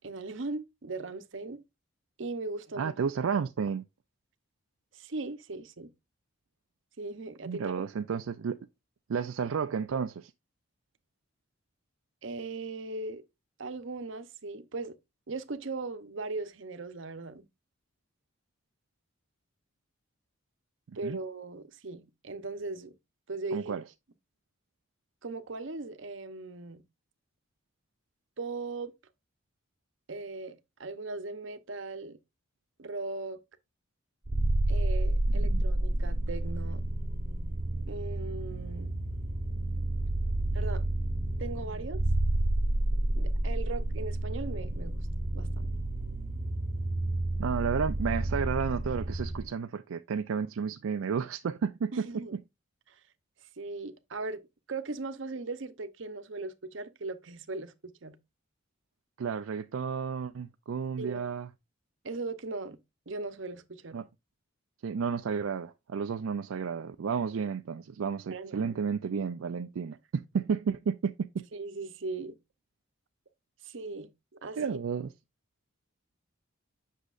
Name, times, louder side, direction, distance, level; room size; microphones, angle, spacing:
voice 1, 0.0-1.6 2.2-2.9 4.9-5.9 7.0-7.8 12.2-13.2 13.6-15.0 15.3-17.4 20.9-22.9 23.3-23.7 25.2-26.8 28.4-28.9 30.1-32.2 32.8-33.4 34.7-36.8 37.9-38.9 40.5-40.9 41.4-42.0 43.2-45.1 45.3-45.7 51.9-52.4 52.9-53.0 53.6-58.2 61.0-61.3 62.0-62.8 63.1-64.0 68.3-68.7 71.5-72.4 73.6-74.8, right 3 dB, 65° right, 0.8 m, -38 dB
voice 2, 2.8-3.8 7.5-8.6 9.1-10.3 21.0-21.2 23.5-23.8 35.4-35.6 47.4-52.0 59.2-61.5 63.9-64.0 64.8-71.4 74.6-75.1, right 6 dB, 85° right, 0.4 m, -32 dB
sound 1, 34.3-49.5, right 1 dB, 40° right, 0.9 m, -30 dB
8.2 x 6.3 x 2.5 m
head